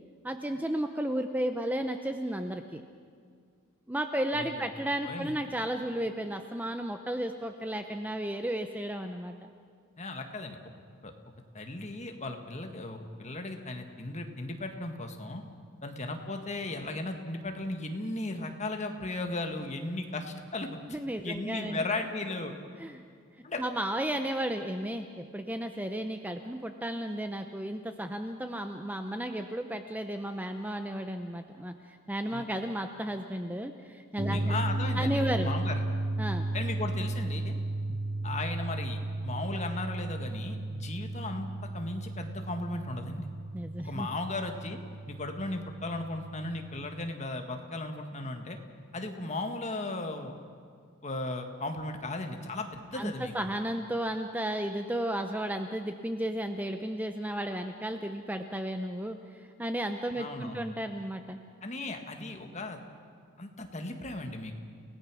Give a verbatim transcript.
ఆ చిన్న చిన్న ముక్కలు ఊరిపోయి భలే నచ్చేసింది అందరికీ. మా పెళ్ళాడికి పెట్టడానికి కూడా నాకు చాలా సులువైపోయింది. అస్తమానం ముక్కలు చేసుకోక లేకుండా వేరు వేసేయడం అన్నమాట. ఆ! అలా కాదండి. ఒక ఒక తల్లి వాళ్ళ పిల్లకి ఒక పిల్లాడికి తను తిండి తిండి పెట్టడం కోసం తను తినకపోతే ఎలాగైనా తిండి పెట్టాలని ఎన్ని రకాలుగా ప్రయోగాలు, ఎన్ని కష్టాలు, ఎన్ని నిజంగానే. వెరైటీలు. అంటే మా మావయ్య అనేవాడు, "ఏమే ఎప్పటికైనా సరే నీ కడుపున పుట్టాలనుందే నాకు. ఇంత సహంతా మా అమ్ మా అమ్మ నాకెప్పుడూ పెట్టలేదే." మా మేనమామ అనేవాడనమాట. మా మేనమామ కాదు మా అత్త హస్బెండ్. మీ ఎలాగా ఆ! అర్థమైందండి. అనేవారు. మామగారు. ఆ! కానీ మీకోటి తెలుసండి, ఆయన మరి మామూలుగా అన్నారో లేదో గానీ, జీవితంలో అంతకు మించి పెద్ద కాంప్లిమెంట్ ఉండదండి. ఒక నిజం. మామగారొచ్చి, "నీ కడుపులో నేను పుట్టాలనుకుంటున్నాను. నీ పిల్లాడిగా నీ బ బతకాలనుకుంటున్నాను" అంటే అది ఒక మామూలు ఆహ్, కాంప్లిమెంట్ కాదండి. చాలా పెద్దదది అంత మీకు. సహనంతో, అంత ఇదితో అసలు వాడంత తిప్పించేసి, అంత ఏడిపించేసినా వాడి వెనకాల తిరిగి పెడతావే నువ్వు అని ఎంతో మెచ్చుకుంటూ అవునవును. ఉంటారనమాట. కానీ అది ఒక అంత తల్లి ప్రేమండి మీకు.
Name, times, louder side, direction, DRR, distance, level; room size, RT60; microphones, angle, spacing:
voice 1, 0.2-2.8 3.9-9.5 20.9-21.9 22.8-23.0 23.6-34.6 35.0-35.5 36.2-36.5 43.5-44.1 52.9-61.4, right 1 dB, 10° right, 6 dB, 0.6 m, -33 dB
voice 2, 10.0-10.6 11.0-11.1 11.5-15.4 15.8-20.7 21.2-22.5 23.4-23.6 32.3-32.4 34.3-35.8 36.5-37.5 37.9-38.0 38.2-43.3 43.8-44.8 45.1-48.6 48.9-50.3 51.0-53.3 60.2-60.6 61.6-62.8 63.4-64.6, left 2 dB, 30° left, 5 dB, 1.7 m, -36 dB
sound 1, 34.2-47.1, right 2 dB, 60° right, 2.7 m, -34 dB
30.0 x 17.5 x 6.2 m, 2.1 s
head